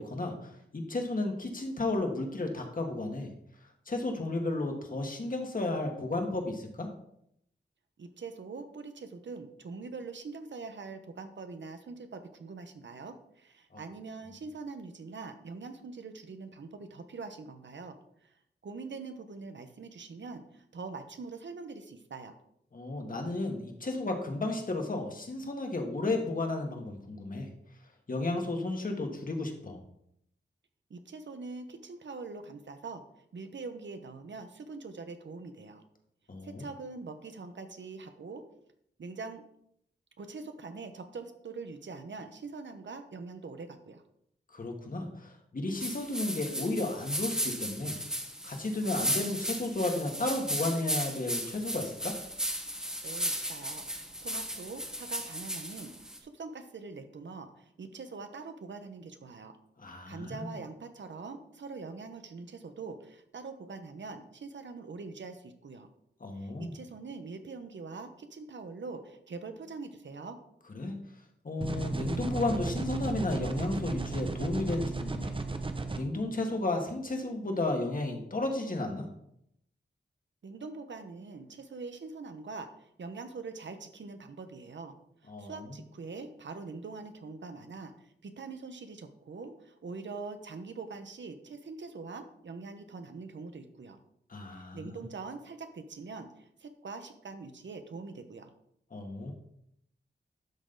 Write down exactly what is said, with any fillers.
거나 잎 채소는 키친타올로 물기를 닦아 보관해. 채소 종류별로 더 신경 써야 할 보관법이 있을까? 잎채소, 뿌리채소 등 종류별로 신경 써야 할 보관법이나 손질법이 궁금하신가요? 아, 아니면 신선함 유지나 영양 손질을 줄이는 방법이 더 필요하신 건가요? 고민되는 부분을 말씀해 주시면 더 맞춤으로 설명드릴 수 있어요. 어, 나는 잎채소가 금방 시들어서 신선하게 오래 보관하는 방법이 궁금해. 영양소 손실도 줄이고 싶어. 잎채소는 키친타올로 감싸서 밀폐 용기에 넣으면 수분 조절에 도움이 돼요. 어, 세척은 먹기 전까지 하고 냉장고 채소칸에 적정 습도를 유지하면 신선함과 영양도 오래 가고요. 그렇구나. 미리 씻어두는 게 오히려 안 좋을 수도 있겠네. 같이 두면 안 되는 채소 조합이나 따로 보관해야 될 채소가 있을까? 네, 있어요. 토마토, 사과, 바나나는 숙성가스를 내뿜어 잎채소와 따로 보관하는 게 좋아요. 아, 감자와 양파처럼 서로 영향을 주는 채소도 따로 보관하면 신선함을 오래 유지할 수 있고요. 어, 잎채소는 밀폐용기와 키친타올로 개벌 포장해 두세요. 그래? 어, 냉동 보관도 신선함이나 영양소 유지에 도움이 되는지 궁금해. 냉동 채소가 생채소보다 영양이 떨어지진 않나? 냉동 보관은 채소의 신선함과 영양소를 잘 지키는 방법이에요. 수확 어, 직후에 바로 냉동하는 경우가 많아 비타민 손실이 적고 오히려 장기 보관 시 채- 생채소와 영양이 더 남는 경우도 있고요. 냉동 아, 전 살짝 데치면 색과 식감 유지에 도움이 되고요. 어.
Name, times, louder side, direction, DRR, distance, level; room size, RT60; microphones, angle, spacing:
voice 1, 0.0-3.3 3.9-6.9 22.7-27.5 28.1-29.8 36.3-36.6 44.5-48.0 48.4-52.1 59.8-60.5 66.2-66.7 70.7-70.9 71.4-75.3 76.0-79.1 85.3-85.8 94.3-95.0 98.9-99.3, left 2 dB, 45° left, 3 dB, 1.8 m, -33 dB
voice 2, 8.0-17.9 18.2-18.4 18.6-22.3 30.9-33.0 33.3-35.8 36.4-38.5 39.0-39.4 40.2-44.0 53.0-59.6 60.1-65.9 66.4-70.4 80.4-84.9 85.2-94.0 94.5-98.5, right 4 dB, 75° right, 8 dB, 1.0 m, -43 dB
sound 1, 45.7-56.2, equal, 5° right, 1.3 m, -35 dB
sound 2, 71.6-76.0, right 3 dB, 25° right, 0.8 m, -34 dB
11.5 x 6.4 x 4.0 m, 0.75 s
wide cardioid pair, 120°, 19 cm